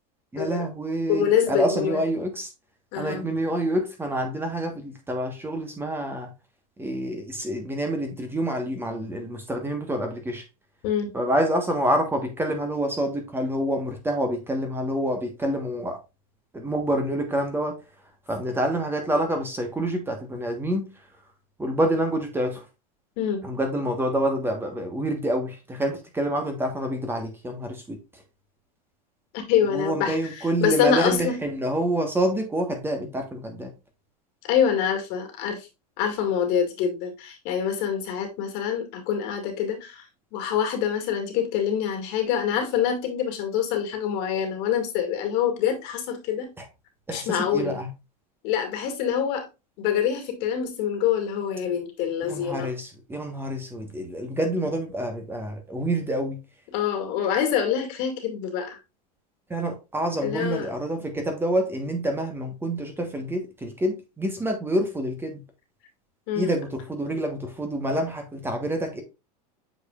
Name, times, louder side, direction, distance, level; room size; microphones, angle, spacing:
voice 1, 0.3-2.5 3.0-6.3 6.8-10.4 11.1-16.0 16.5-17.7 18.3-20.9 21.6-22.6 23.4-28.2 29.7-33.7 46.6-46.7 47.1-47.9 52.2-56.4 59.5-65.4 66.3-69.0, right 1 dB, 10° right, 1.4 m, -27 dB
voice 2, 1.1-2.0 2.9-3.2 10.8-11.1 23.2-23.4 29.3-31.4 34.4-35.7 36.0-40.1 40.3-46.5 47.1-47.8 48.4-49.5 49.8-52.7 56.7-58.8 60.2-60.7 66.3-66.5, left 8 dB, 60° left, 2.2 m, -25 dB
7.9 x 4.9 x 2.5 m
supercardioid pair, 130°, 21 cm